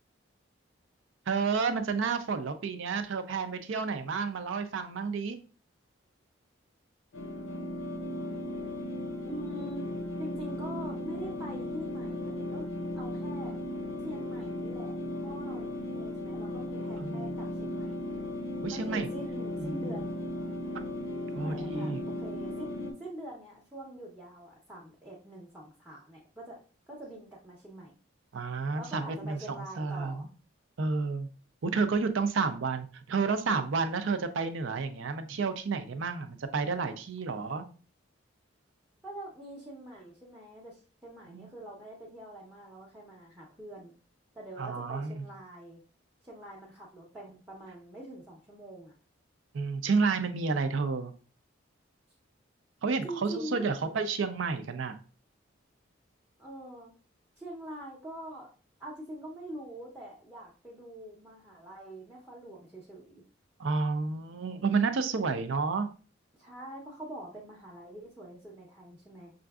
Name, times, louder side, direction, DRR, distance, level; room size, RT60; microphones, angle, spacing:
voice 1, 1.3-5.4 17.0-17.3 18.6-19.1 19.6-20.0 20.7-20.8 21.4-22.0 28.3-30.3 30.8-31.3 31.6-37.6 41.3-41.5 44.6-45.2 49.5-51.1 52.8-55.0 63.6-65.9, right 4 dB, 70° right, 9 dB, 0.5 m, -30 dB
sound 1, 7.1-22.9, left 1 dB, 85° left, 0.6 m, -36 dB
voice 2, 9.2-9.8 10.2-12.7 12.9-13.6 14.0-15.0 15.2-17.9 18.7-20.2 21.3-26.6 26.9-27.9 28.7-30.3 39.0-43.9 44.3-45.8 46.2-48.9 49.8-50.0 53.0-53.8 56.4-56.9 57.4-58.5 58.8-63.2 66.4-69.3, right 1 dB, 5° right, -4 dB, 0.6 m, -44 dB
5.5 x 2.5 x 2.3 m, 0.37 s
head